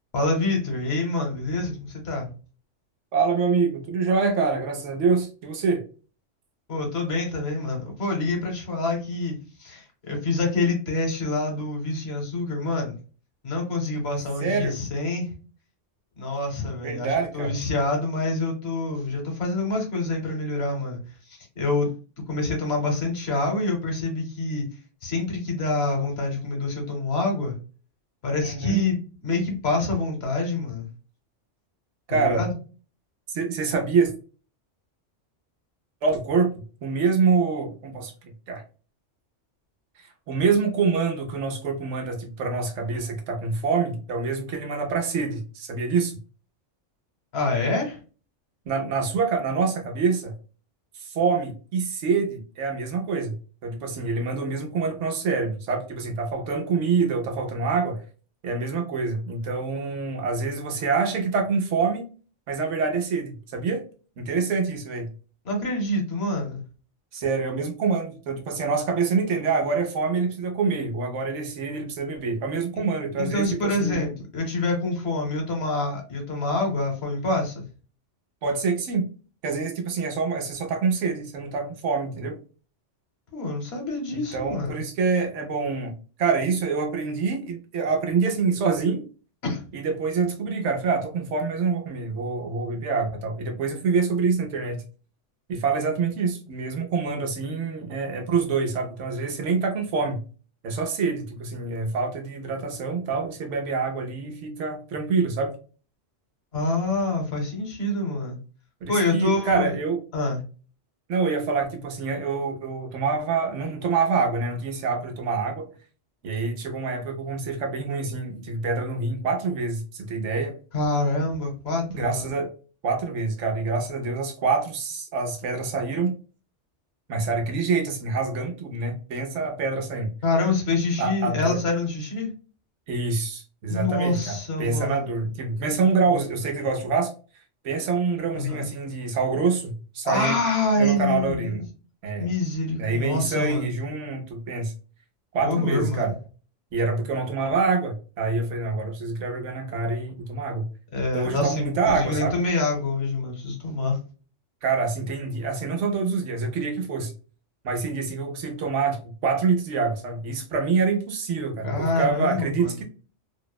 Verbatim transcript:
Fala, Vitor. E aí, mano, beleza? Como você tá? Fala, meu amigo. Tudo jóia, cara? Graças a Deus. E você? Pô, eu tô bem também, mano. Pô, liguei pra te falar que eu fiz aquele teste lá do vício em açúcar, mano. Não consegui passar uns dias Sério? sem. Nossa, velho, acho que eu Verdade, tô cara? viciado, mas eu tô, já tô fazendo algumas coisas aí pra melhorar, mano. Eu tô- comecei a tomar bastante água e eu percebi que sempre que dá vontade de comer doce eu tomo água, parece Uhum. que meio que passa a vontade, mano. Tá Cara, ligado? você sabia do corpo? O mesmo, como posso explicar? O mesmo comando que o nosso corpo manda tipo, para nossa cabeça que tá com fome, é o mesmo que ele manda para sede. Você sabia disso? Ah, é? Na, na sua, ca- na nossa cabeça, fome e sede é a mesma coisa. Então, tipo assim, ele manda o mesmo comando para nosso cérebro, sabe? Tipo assim, tá faltando comida ou tá faltando água, é a mesma coisa. Então, às vezes você acha que tá com fome, mas na verdade é sede, sabia? Interessante isso, velho. Não acredito, mano. Sério, é o mesmo comando. Então, tipo assim, a nossa cabeça não entende, ah, agora é fome, ele precisa comer, ou agora ele é sede, ele precisa beber. É o mesmo En- comando. Então, às Então, vezes, se tipo por assim, exemplo, eu tiver com fome e eu tomar, eu tomar água, a fome passa? pode ser que sim. Porque às vezes, tipo assim, é só uma, você só tá com sede, você não tá com fome, entendeu? Pô, eu não sabia disso, Então, por mano. isso que é, é bom. Cara, isso eu aprendi, e eu aprendi assim, sozinho, e depois eu descobri, cara. Falei, ah, tô com fome, mas eu não vou comer, vou, vou beber água e tal. E depois eu fui ver sobre isso na internet. E fala exatamente isso. O mesmo comando, assim, é, é pros dois, sabe? Então, às vezes, você nem tá com fome. É só sede, tipo assim, é falta de hidratação e tal. E você bebe água ali e fica tranquilo, sabe? Ah, faz sentido, mano. Por Pô, isso eu que, tô. cara, eu. Ah, Não, eu ia falar que, tipo assim, eu, eu tomava. Não tomava água, né? Não tinha esse hábito de tomar água. E aí chegou uma época que eu comecei a ficar bem ruim, assim, tive pedra no rim quatro vezes, pra você ter ideia. caramba, quatro, Graças mano. a... Quatro vezes, cara. E graças a Deus as quatro, as pedras saíram, mas saíram daquele jeito, assim, rasgando tudo, né? Pensa a pedra saindo. Caramba, você fez A- xixi? Elas Até... saíram do xixi? Isso, exatamente, cara. Nossa, Pensa na mano. dor. Tipo, pensa um grau, eu sei que você gosta de churrasco, pensa um grãozinho, Aham. assim, de sal grosso saindo pelo Ai, canal da urina. É. Daí misericórdia. vem Nossa, sangue mano. junto, pensa. Que Quatro horror, vezes, mano. cara. E era porque eu não tomava água. Aí eu falei, não, agora eu preciso criar vergonha na cara e, e tomar água. Então É, hoje eu tomo nossa, muita inclusive água, eu nem sabe? tomei água hoje, mano. Preciso tomar. Cara, assim, tem dia, assim, não são todos os dias, eu queria que fosse. Mas tem dia assim que eu consigo tomar, tipo, quatro litros de água, sabe? Isso pra mim era impossível, cara. Eu ficava, Caramba, acredite mano. que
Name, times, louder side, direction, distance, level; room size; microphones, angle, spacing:
voice 1, 0.1-2.3 6.7-12.9 13.4-15.3 16.2-21.0 21.3-21.9 22.3-24.6 25.0-27.5 28.2-29.0 29.2-30.9 32.1-32.5 47.3-48.0 65.4-66.6 72.7-72.8 73.2-77.6 83.3-84.8 89.4-89.6 106.5-108.4 108.9-109.8 110.1-110.4 120.7-122.2 130.2-132.3 133.7-135.1 138.3-138.7 140.0-141.6 142.2-143.7 145.4-146.1 150.9-154.0 161.6-162.8, left 2 dB, 60° left, 1.1 m, -26 dB
voice 2, 3.1-5.8 14.4-14.8 16.8-17.6 28.4-28.8 32.1-32.5 33.3-34.1 36.0-36.5 36.8-38.1 38.5-38.6 40.0-46.2 48.7-50.3 51.0-53.3 53.6-58.0 58.4-62.0 62.5-63.8 64.2-65.1 67.1-74.0 78.4-79.1 79.4-82.4 84.1-89.1 89.7-94.8 95.5-100.2 100.6-105.6 108.8-110.0 111.1-115.7 116.2-120.6 121.9-122.5 122.8-126.1 127.1-130.1 131.0-131.6 132.9-137.1 137.6-140.4 140.8-141.6 142.0-142.3 142.8-144.7 145.3-146.1 146.7-150.7 151.1-152.4 154.6-157.1 157.6-162.8, right 4 dB, 80° right, 1.0 m, -26 dB
2.7 x 2.0 x 2.3 m
omnidirectional pair, 1.2 m